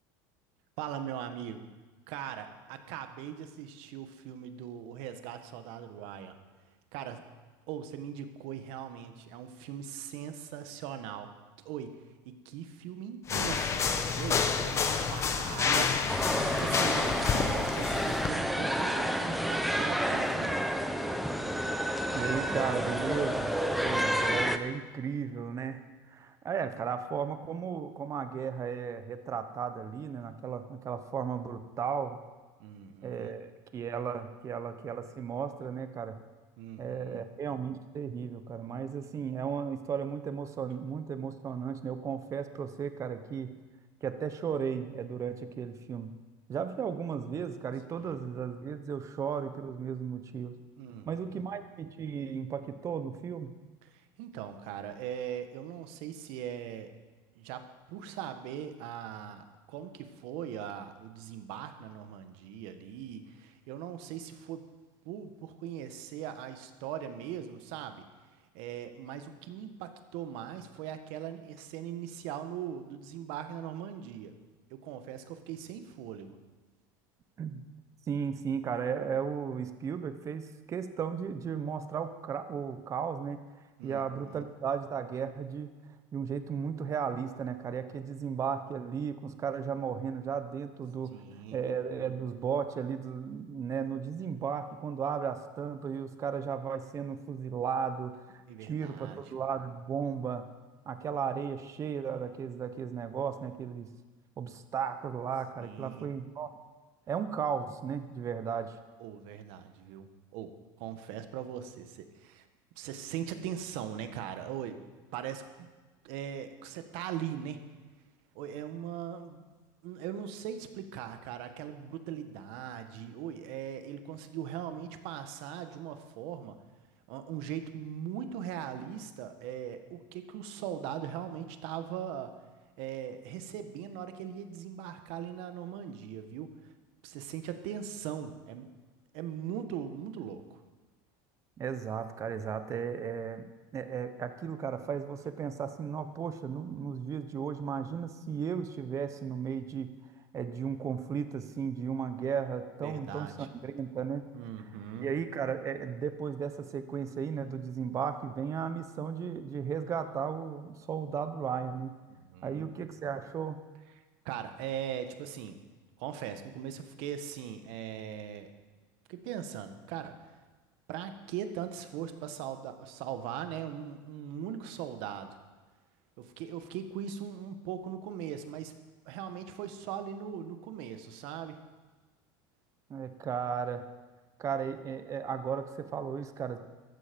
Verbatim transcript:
Fala, meu amigo. Cara, acabei de assistir o filme do O Resgate do Soldado Ryan. Cara, ou você me indicou e realmente é um filme sensacional. Oi, e que filme incrível. E cara, é incrível, né? É, cara, a forma como, como a guerra é retratada ali, né, naquela, naquela forma brutal Uhum, é, que ela, que ela, que ela se mostra, né, cara, uhum, é realmente terrível, cara. Mas assim, é uma história muito emocion, muito emocionante, né? Eu confesso pra você, cara, que, que até chorei é, durante aquele filme. Já vi algumas vezes, cara, e todas as vezes eu choro e pelos mesmos motivos. Mas o que uhum. mais que te impactou no filme? Então, cara, é, eu não sei se é já por saber a, como que foi a- o desembarque na Normandia ali, eu não sei se foi por, por conhecer a, a história mesmo, sabe? É, mas o que me impactou mais foi aquela cena inicial no, do desembarque na Normandia. Eu confesso que eu fiquei sem fôlego. Sim, sim, cara, é, é o Spielberg fez questão de, de mostrar o, cra- o caos, né, e a Uhum. brutalidade da guerra de, de um jeito muito realista, né, cara, e aquele desembarque ali, com os caras já morrendo, já dentro do, Sim. é, é, dos botes ali, do, né, no desembarque, quando abre as tampas e os caras já vai sendo fuzilado, É tiro para todo verdade. lado, bomba, aquela areia cheia da- daqueles, daqueles negócios, né, aqueles obstáculos lá, cara, que lá foi... Sim. É um caos, né? De verdade. Ou verdade, viu? Ou confesso pra você, você, você sente a tensão, né, cara? Oi, parece é, que você tá ali, né? Oi, é uma. Eu não sei explicar, cara, aquela brutalidade. Oi, é, ele conseguiu realmente passar de uma forma, um um jeito muito realista, é, o que que o soldado realmente estava recebendo na hora que ele ia desembarcar ali na Normandia, viu? Você sente a tensão, é, é muito, muito louco. Exato, cara, exato. É, é, é- é- aquilo, cara, faz você pensar assim, não, poxa, no- nos dias de hoje, imagina se eu estivesse no meio de, é, de um conflito assim, de uma guerra tão, tão Verdade. sangrenta, né? E aí, Uhum. cara, é, depois dessa sequência aí, né, do desembarque, vem a missão de, de resgatar o soldado Ryan, né? Aí o que que você achou? Cara, é tipo assim, confesso, no começo eu fiquei assim, é, fiquei pensando, cara, pra que tanto esforço pra salda- salvar, né, um, um único soldado? Eu fiquei, eu fiquei com isso um, um pouco no começo, mas realmente foi só ali no, no começo, sabe? É, cara, cara, é- é- agora que você falou isso, cara.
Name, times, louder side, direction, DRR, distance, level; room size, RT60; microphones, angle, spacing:
voice 1, 0.8-1.7 2.1-6.3 6.9-7.3 7.7-11.3 11.6-16.2 16.6-20.7 32.6-33.3 36.6-37.2 48.0-48.2 50.8-51.4 53.8-56.9 57.3-64.6 65.0-68.0 68.5-74.3 74.7-76.4 83.8-84.4 91.1-91.6 98.5-99.2 105.6-106.1 109.0-110.5 110.8-112.4 112.8-114.8 115.1-115.7 116.0-117.6 118.3-119.4 119.8-126.5 127.1-132.3 132.8-136.5 137.0-138.7 139.1-140.6 152.8-153.5 154.3-155.1 162.3-162.7 164.2-165.6 166.0-168.5 169.1-170.3 170.9-175.4 176.2-178.7 179.0-181.6, right 9 dB, 65° right, 8 dB, 1.4 m, -40 dB
sound 1, 13.3-18.3, left 5 dB, 30° left, 1.1 m, -29 dB
sound 2, 16.1-24.6, equal, ahead, 0.8 m, -30 dB
voice 2, 22.1-23.5 23.8-32.2 33.0-36.2 36.8-43.5 44.0-46.1 46.5-50.6 51.1-53.5 77.4-77.6 78.1-83.4 83.8-85.7 86.1-100.4 100.8-103.9 104.4-106.5 107.1-108.7 141.6-143.5 143.7-149.9 150.3-154.2 155.0-162.0 162.4-163.6 182.9-183.8 184.4-186.6, right 7 dB, 30° right, 10 dB, 1.1 m, -35 dB
14.5 x 12.5 x 5.3 m, 1.3 s
supercardioid pair, 135°, 10 cm